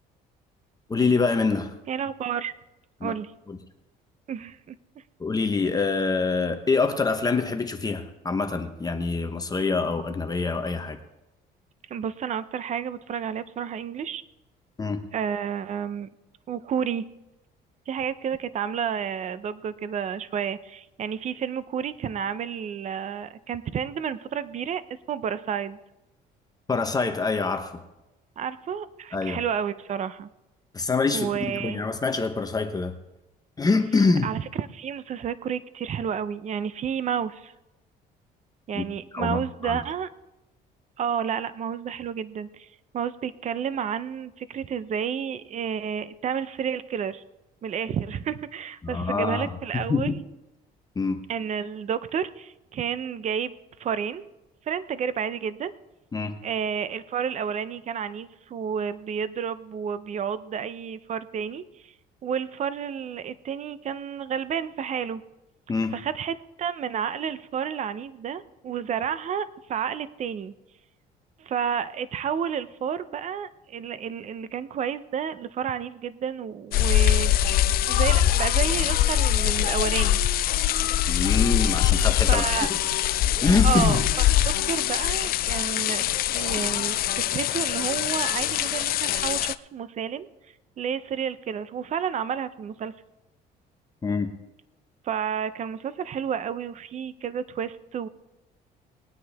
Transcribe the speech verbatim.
قولي لي بقى منها. ايه الاخبار؟ لا قولي. قولي. قولي لي آه، ايه اكتر افلام بتحبي تشوفيها عامة، يعني مصرية او اجنبية او اي حاجة؟ بص، انا اكتر حاجه بتفرج عليها بصراحه انجليش. مم. آم، وكوري. في حاجات كده كانت عامله آه، ضجه كده شويه. يعني في فيلم كوري كان عامل آه، كان ترند من فتره كبيره، اسمه باراسايد. باراسايت، ايوه عارفه. عارفه. حلو ايوه قوي بصراحه. بس انا ماليش في الكوري قوي، يعني وعلى ما سمعتش غير باراسايت ده. فكره في مسلسلات كوريه كتير حلوه قوي، يعني في ماوس. يعني او ماوس ما ده. عارف. اه، لا لا، ماوس ده حلو جدا. ماوس بيتكلم عن فكرة ازاي آه، تعمل سيريال كيلر من الاخر. بس جابها لك في اه. الاول مم. ان الدكتور كان جايب فارين. فارين تجارب عادي جدا. مم. آه، الفار الاولاني كان عنيف وبيضرب وبيعض اي فار تاني. والفار ال- التاني كان غلبان في حاله. فخد مم. حتة من عقل الفار العنيف ده وزرعها في عقل التاني. فاتحول الفار بقى ال- ال- اللي كان كويس ده لفار عنيف جدا، وزي بقى زي نسخة من الأولاني. مم. عشان خد ف حتة من الكوري. اه فالدكتور بقى كان، يعني فكرته ان هو عادي جدا ان احنا نحول شخص مسالم لسيريال كيلر، وفعلا عملها في المسلسل. مم. فكان مسلسل حلو قوي وفيه كذا تويست.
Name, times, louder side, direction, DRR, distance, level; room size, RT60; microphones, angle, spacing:
voice 1, 0.9-1.7 3.0-3.1 3.5-3.6 5.2-11.0 14.8-15.0 26.7-27.8 29.1-29.4 30.7-32.9 33.6-34.3 38.7-38.8 39.1-39.8 48.8-50.1 51.0-51.2 56.1-56.4 65.7-65.9 81.1-82.4 82.7-82.8 83.4-84.0 94.0-94.3, left 4 dB, 20° left, 6 dB, 1.0 m, -25 dB
voice 2, 1.9-2.5 3.0-3.3 4.3-4.8 11.9-14.2 15.1-16.1 16.5-17.0 17.9-24.8 25.1-25.8 28.4-30.3 31.1-31.8 34.2-37.5 38.7-40.1 41.0-42.7 42.9-47.2 47.6-50.2 51.3-54.3 54.7-55.7 56.4-61.9 62.2-65.2 65.9-70.5 71.4-77.4 77.9-80.2 82.3-82.7 83.6-90.3 90.8-92.9 95.0-98.1, right 8 dB, 45° right, 15 dB, 0.7 m, -31 dB
sound 1, 76.7-89.5, left 12 dB, 60° left, 0.5 m, -23 dB
20.0 x 9.4 x 3.5 m, 0.95 s
cardioid pair, 110°, 17 cm